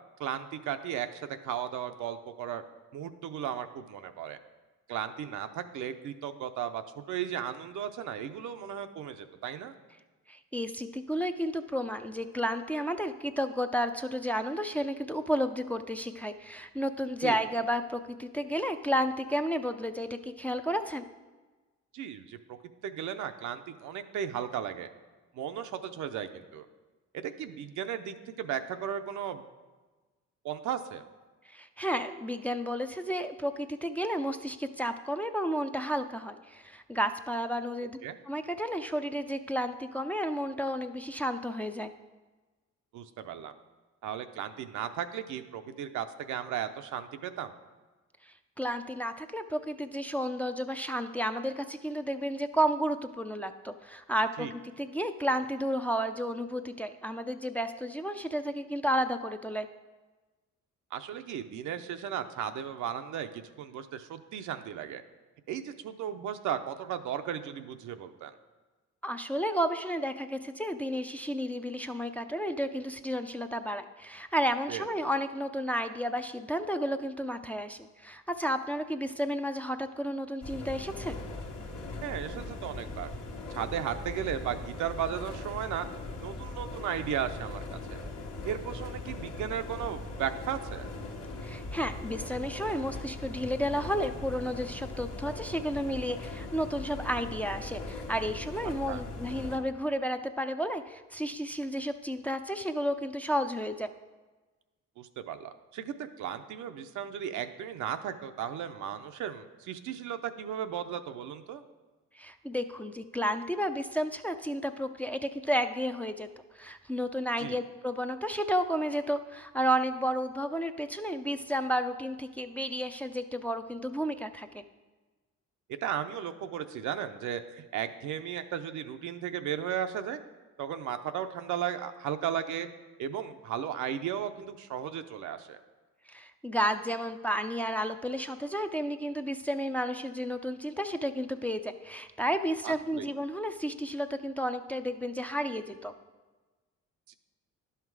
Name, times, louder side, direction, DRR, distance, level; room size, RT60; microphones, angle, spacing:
voice 1, 0.2-2.6 2.9-4.4 4.9-6.8 7.1-9.7 17.2-17.4 21.9-22.6 22.8-24.9 25.3-26.7 27.1-29.4 30.4-31.0 38.0-38.2 42.9-43.5 44.0-47.5 54.4-54.5 60.9-65.0 65.5-68.3 74.7-74.9 82.0-83.1 83.5-85.9 86.2-88.0 88.4-90.9 98.9-99.0 105.0-111.6 117.4-117.6 125.8-130.2 130.6-132.7 133.0-135.6 142.6-143.1 147.1-147.2, right 9 dB, 75° right, 8 dB, 0.6 m, -35 dB
voice 2, 10.3-21.1 31.5-38.0 38.3-41.9 48.6-59.7 69.0-81.2 91.4-103.9 112.2-116.3 116.5-124.6 136.1-145.9, equal, 5° left, 6 dB, 0.4 m, -32 dB
sound 1, 80.4-99.6, left 2 dB, 75° left, 1.4 m, -40 dB
11.0 x 5.7 x 4.7 m, 1.2 s
cardioid pair, 90°, 30 cm